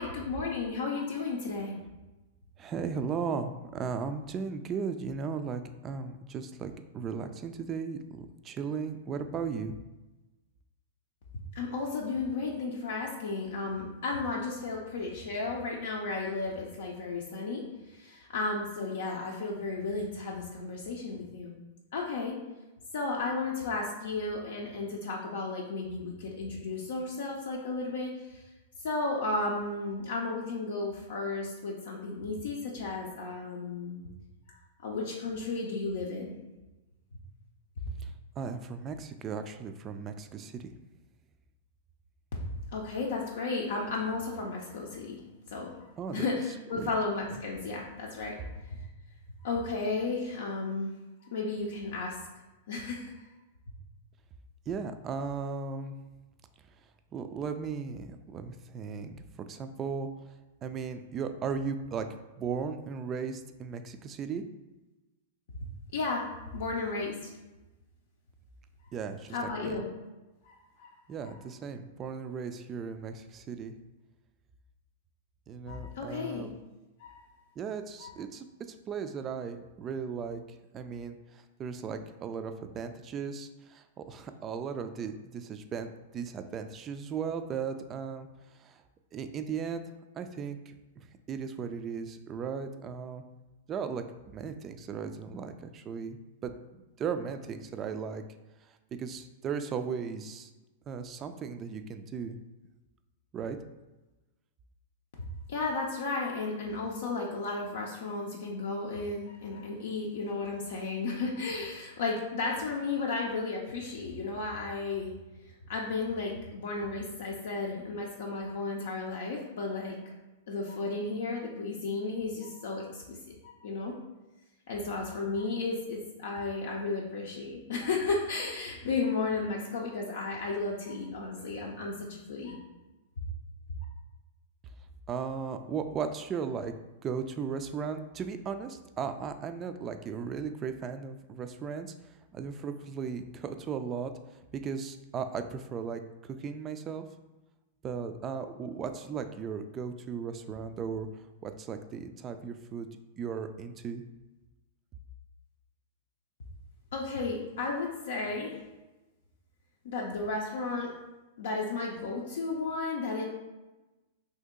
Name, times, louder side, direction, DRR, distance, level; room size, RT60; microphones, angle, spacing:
voice 1, 0.0-1.8 11.5-21.6 21.9-22.4 22.9-28.4 28.8-34.1 34.8-36.4 42.7-45.2 45.5-45.7 46.1-48.4 48.7-48.8 49.4-50.9 51.2-52.2 52.7-53.1 65.9-66.3 66.5-67.3 69.3-69.9 70.5-70.9 75.7-76.5 77.0-77.2 78.0-78.1 105.5-115.1 115.7-120.0 120.5-124.0 124.7-132.6 156.9-158.5 159.8-160.9 161.4-163.2, left 3 dB, 75° left, -2 dB, 0.5 m, -34 dB
voice 2, 2.6-9.8 38.0-40.7 46.0-46.3 46.8-46.9 54.7-55.9 57.1-59.2 59.5-60.1 60.6-62.1 62.4-64.4 68.9-69.8 71.1-73.7 75.5-76.6 77.6-78.4 78.9-80.4 80.7-88.3 88.6-88.8 89.1-89.8 90.1-93.2 93.7-98.2 98.9-100.5 100.9-102.4 103.3-103.6 135.1-136.7 137.0-141.9 142.3-144.1 144.5-147.0 147.8-151.1 151.4-152.9 153.2-154.0, right 6 dB, 30° right, 8 dB, 0.3 m, -36 dB
2.8 x 2.7 x 3.7 m, 1.1 s
hypercardioid pair, 115°, 0 cm